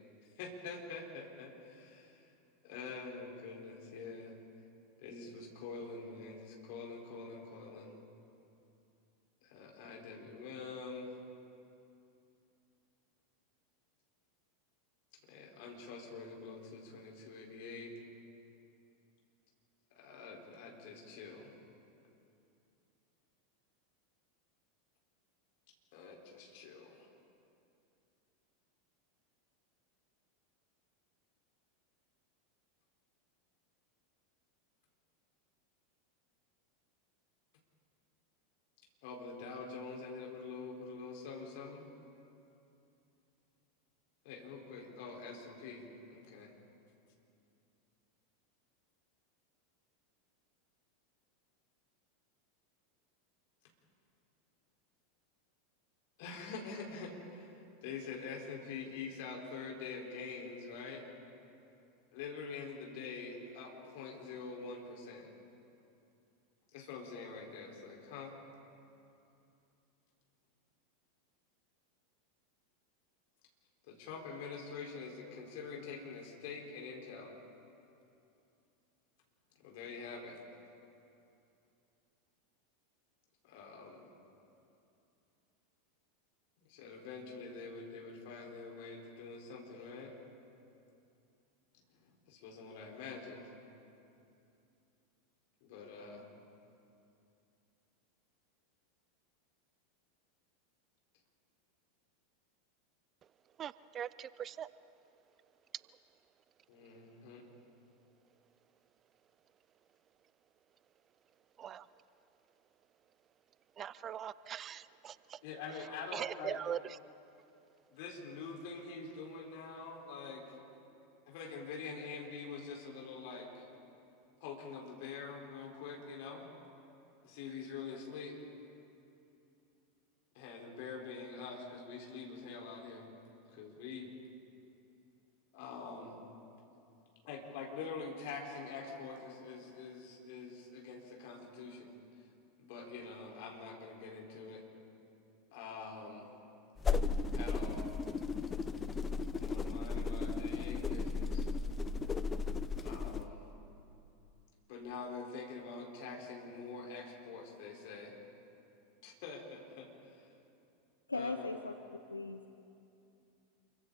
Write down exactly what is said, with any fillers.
Oh, goodness, yeah. They just was coiling, man, just coiling, coiling, coiling. Uh, I W M. Yeah, untrustworthy below two twenty-two eighty-eight. Uh, I just chill. I just chill. Oh, but the Dow Jones ended up with a little, with a little something, something. Wait, real quick. Oh, S and P. Okay. They said S and P ekes out third day of gains, right? Literally end of the day, up zero point zero one percent. That's what I'm saying right now. It's like, huh? The Trump administration is considering taking a stake in Intel. Well, there you have it. Um, said eventually they would they would find their way to doing something, right? This wasn't what I imagined, but uh, hmm, they're up two percent. Mm-hmm. Well, not for long. Yeah, I mean, I don't know. This new thing he's doing now, like, I feel like NVIDIA and A M D was just a little, like, poking of the bear real quick, you know, to see if he's really asleep. And the bear being us, because we sleep as hell out here. Because we, um, like, like literally taxing exports is, is, is, is against the Constitution. But, you know, I'm not going to get into it. Um, at all. Um, but now they're thinking about taxing more exports, they say. uh,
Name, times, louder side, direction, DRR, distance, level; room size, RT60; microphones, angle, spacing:
voice 1, 0.4-2.2 2.6-4.3 5.0-7.9 9.4-11.1 15.3-17.9 20.0-21.5 25.9-27.1 39.0-41.9 44.2-46.5 56.2-57.5 57.8-61.1 62.1-65.3 66.7-68.4 73.9-77.4 79.6-80.4 83.4-84.1 86.7-90.1 92.3-93.5 95.6-96.2 106.7-107.4 115.4-116.6 117.9-120.6 121.3-123.6 124.4-126.5 127.2-128.3 130.3-133.1 133.6-134.1 135.5-136.2 137.2-141.9 142.6-144.6 145.5-146.2 147.3-147.8 149.4-151.5 152.8-153.4 154.7-158.1 159.0-160.1 161.1-161.5, left 4 dB, 55° left, 0 dB, 4.6 m, -45 dB
voice 2, 103.6-104.7 111.6-111.8 113.8-115.4 116.1-117.0, right 9 dB, 30° right, 18 dB, 0.5 m, -41 dB
sound 1, 146.8-153.3, left 4 dB, 20° left, 0.9 m, -35 dB
voice 3, 161.1-161.7 162.1-162.5, left 3 dB, 90° left, 9 dB, 0.7 m, -37 dB
28.0 x 24.0 x 4.1 m, 2.7 s
figure-of-eight pair, 85°, 0 cm